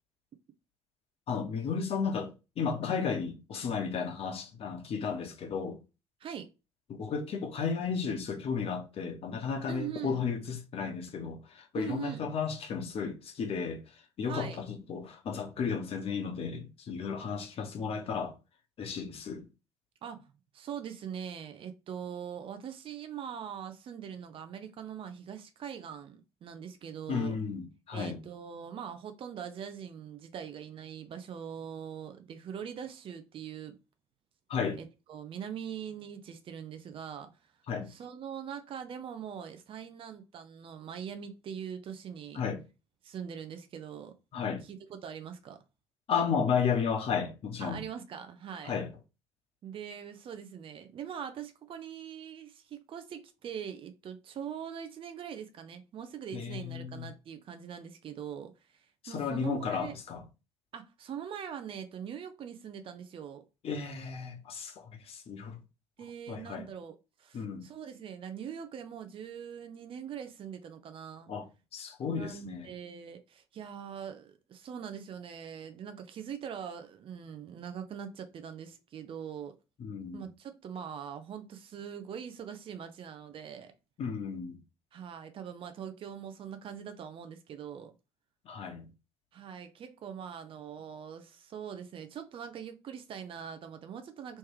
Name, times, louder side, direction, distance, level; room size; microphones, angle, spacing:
voice 1, 1.3-2.3 2.6-5.8 6.9-13.8 14.2-18.4 18.8-19.5 27.1-28.2 34.5-34.8 37.7-37.9 42.3-42.6 44.3-44.6 46.1-47.8 48.6-48.9 56.3-57.1 59.0-60.2 63.6-65.6 66.3-66.6 67.3-67.6 71.3-71.4 71.7-72.7 79.8-80.2 84.0-84.6 88.5-88.9, left 6 dB, 45° left, 1.1 m, -33 dB
voice 2, 9.7-10.2 11.7-12.3 14.3-14.6 20.0-27.4 27.9-33.8 34.8-37.3 37.9-42.4 43.0-44.2 44.6-45.6 47.6-48.8 49.6-60.0 60.7-63.4 66.0-71.3 72.0-79.6 80.1-83.7 84.9-87.9 89.3-94.4, right 8 dB, 45° right, 0.6 m, -42 dB
3.2 x 3.2 x 3.1 m
figure-of-eight pair, 55°, 13 cm